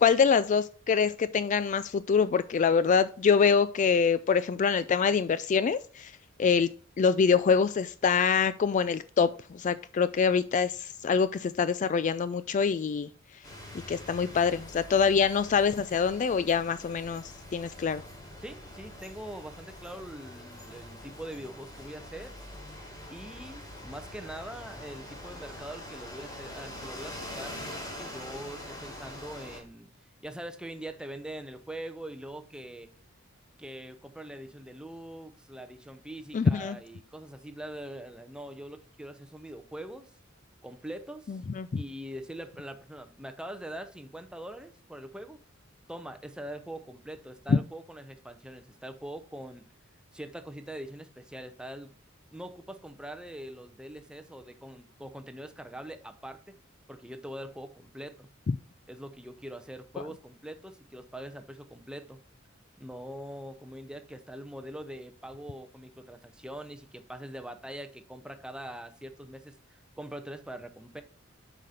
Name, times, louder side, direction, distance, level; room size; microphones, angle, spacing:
voice 1, 0.0-6.1 6.4-6.7 7.0-13.1 13.9-18.0 36.3-36.8 41.3-41.8 47.5-47.6 58.5-58.6, left 6 dB, 40° left, 0.3 m, -25 dB
sound 1, 13.4-29.6, left 1 dB, 20° left, 3.0 m, -44 dB
voice 2, 18.4-22.4 23.1-29.9 30.2-32.9 33.6-40.1 40.6-41.4 41.8-45.4 45.9-49.6 50.1-51.9 52.3-56.4 56.9-58.3 58.9-62.2 62.8-71.0, right 1 dB, 5° right, 0.7 m, -43 dB
7.6 x 5.0 x 4.2 m
head